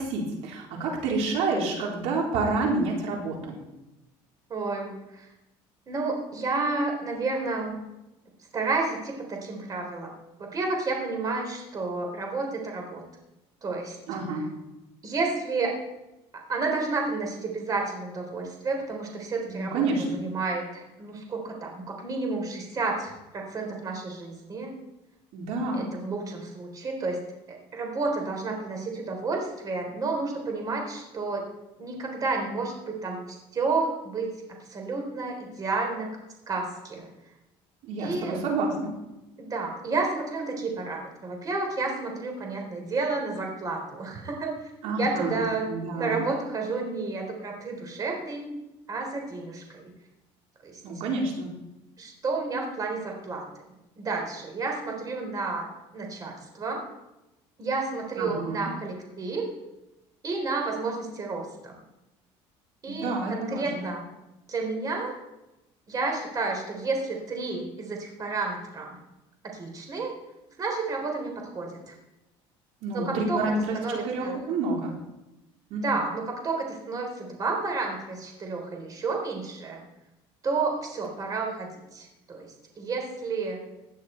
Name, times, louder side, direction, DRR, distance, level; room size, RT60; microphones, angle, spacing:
voice 1, 0.0-3.6 14.1-14.4 19.5-20.2 25.3-25.9 37.8-38.9 44.8-46.2 50.8-51.5 58.2-58.7 62.9-63.9 72.8-73.8 74.0-74.9 75.7-76.0, right 3 dB, 75° right, -1 dB, 4.1 m, -29 dB
voice 2, 4.5-5.3 5.9-7.8 8.5-10.1 10.4-13.0 13.6-14.0 15.0-15.7 16.3-24.8 25.7-27.2 27.5-31.5 31.8-34.4 34.7-36.1 36.5-37.1 38.0-38.4 39.4-44.6 45.0-45.7 46.0-48.5 48.9-49.9 50.6-50.8 52.0-53.4 54.0-55.7 55.9-56.8 57.6-59.5 60.2-61.7 62.8-64.0 64.5-65.1 65.9-69.0 69.4-70.1 70.6-71.9 72.9-73.4 73.7-74.4 75.8-79.8 80.4-83.7, right 3 dB, 30° right, 2 dB, 3.8 m, -31 dB
17.5 x 11.5 x 4.4 m, 0.96 s
cardioid pair, 135°, 11 cm